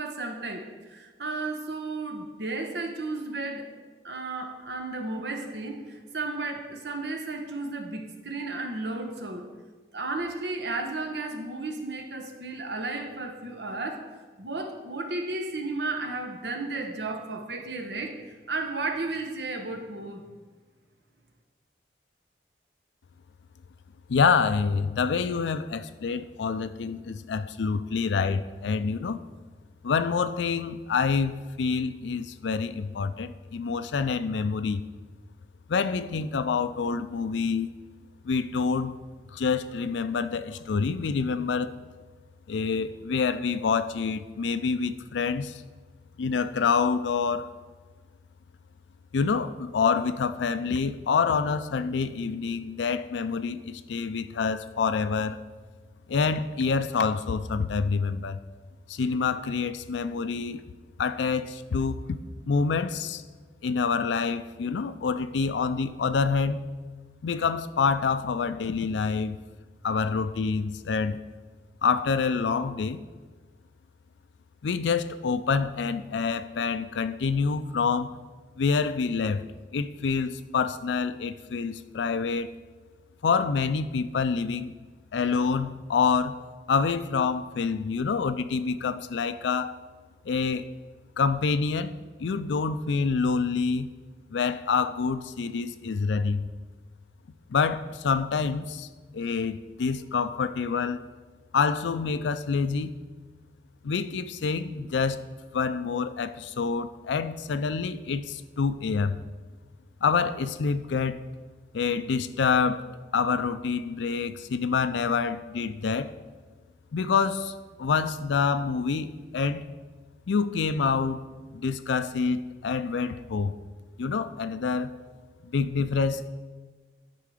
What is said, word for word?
for some time. Uh, so days I choose bed uh, on the mobile screen. Some but some days I choose the big screen and loud sound. Honestly, as long as movies make us feel alive for few hours, both O T T cinema have done their job perfectly right. And what you will say about more? Yeah, I- the way you have explained all the things is absolutely right. And you know, one more thing I feel is very important, emotion and memory. When we think about old movie, we don't just remember the story, we remember uh, where we watch it, maybe with friends in a crowd or you know or with a family or on a Sunday evening. That memory stay with us forever and years also. Sometime remember cinema creates memory attached to moments in our life. You know OTT on the other hand becomes part of our daily life, our routines, and after a long day we just open an app and continue from where we left. It feels personal, it feels private. For many people living alone or away from film, you know, O T T becomes like a, a companion. You don't feel lonely when a good series is running. But sometimes a discomfortable also make us lazy. We keep saying just one more episode and suddenly it's two a m. Our sleep get eh, disturbed, our routine breaks. Cinema never did that because once the movie end, you came out, discuss it, and went home. You know, another big difference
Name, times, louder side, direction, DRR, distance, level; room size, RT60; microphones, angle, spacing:
voice 1, 0.0-3.7 4.0-9.5 9.9-14.1 14.4-20.2, right 3 dB, 75° right, 5 dB, 1.1 m, -33 dB
voice 2, 24.1-29.2 29.8-34.8 35.7-37.7 38.2-38.9 39.3-41.7 42.5-45.6 46.2-47.5 49.1-55.4 56.1-58.4 58.9-60.6 61.0-62.0 62.5-63.2 63.6-66.6 67.2-69.4 69.8-71.2 71.8-73.0 74.6-78.2 78.6-79.4 79.7-82.5 83.2-84.7 85.1-86.4 86.7-89.8 90.2-90.7 91.2-93.9 94.3-96.5 97.5-98.9 99.1-101.0 101.5-102.9 103.8-105.2 105.5-109.2 110.0-111.2 111.7-112.9 113.1-116.1 116.9-119.7 120.3-121.2 121.5-123.6 124.0-124.9 125.4-126.3, left 5 dB, 90° left, 13 dB, 0.4 m, -27 dB
10.5 x 4.6 x 4.9 m, 1.4 s
head